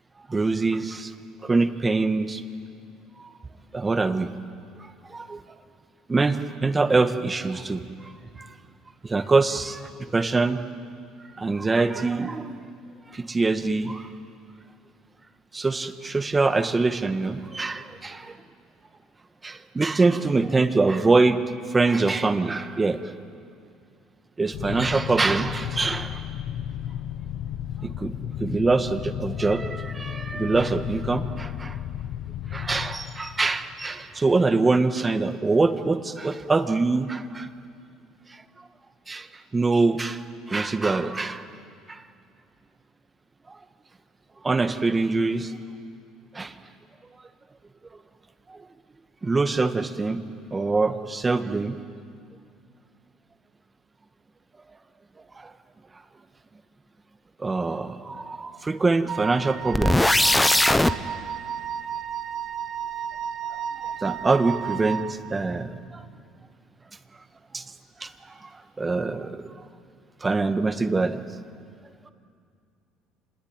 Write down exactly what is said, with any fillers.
bruises, chronic pains. Uh, what have we? Men- mental health issues too. It can cause depression, anxiety, P T S D, so- social isolation. You know, victims too may tend to avoid friends or family. Yeah, there's financial problem. It could, it could be loss of, jo- of job, it could be loss of income. So, what are the warning signs? That, or what, what, what? How do you know domestic violence? Unexplained injuries, low self-esteem or self-blame, frequent financial problems. So how do we prevent uh, fin- domestic violence?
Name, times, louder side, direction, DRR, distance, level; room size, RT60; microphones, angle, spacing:
voice 1, 0.3-1.1 1.4-2.4 3.2-3.3 3.7-4.3 4.8-5.4 6.1-8.5 9.0-10.6 11.4-12.7 13.1-14.1 15.5-18.4 19.4-21.4 21.7-23.0 24.4-26.2 27.8-28.1 28.4-31.8 32.5-37.5 39.1-40.2 40.5-41.5 41.9-42.0 43.5-43.6 44.4-45.5 46.3-46.5 48.5-48.6 49.2-50.2 50.5-51.8 55.4-55.5 57.4-60.7 63.7-66.1 67.5-67.7 68.0-69.6 70.2-71.2, right 3 dB, 20° right, 8 dB, 1.7 m, -24 dB
sound 1, 24.5-34.1, left 10 dB, 60° left, 0.7 m, -34 dB
Wind instrument woodwind instrument, 59.1-65.2, right 9 dB, 45° right, 1.4 m, -33 dB
sound 2, 59.7-60.9, left 1 dB, 10° left, 1.0 m, -19 dB
27.5 x 21.0 x 9.0 m, 2.3 s
supercardioid pair, 90°, 0 cm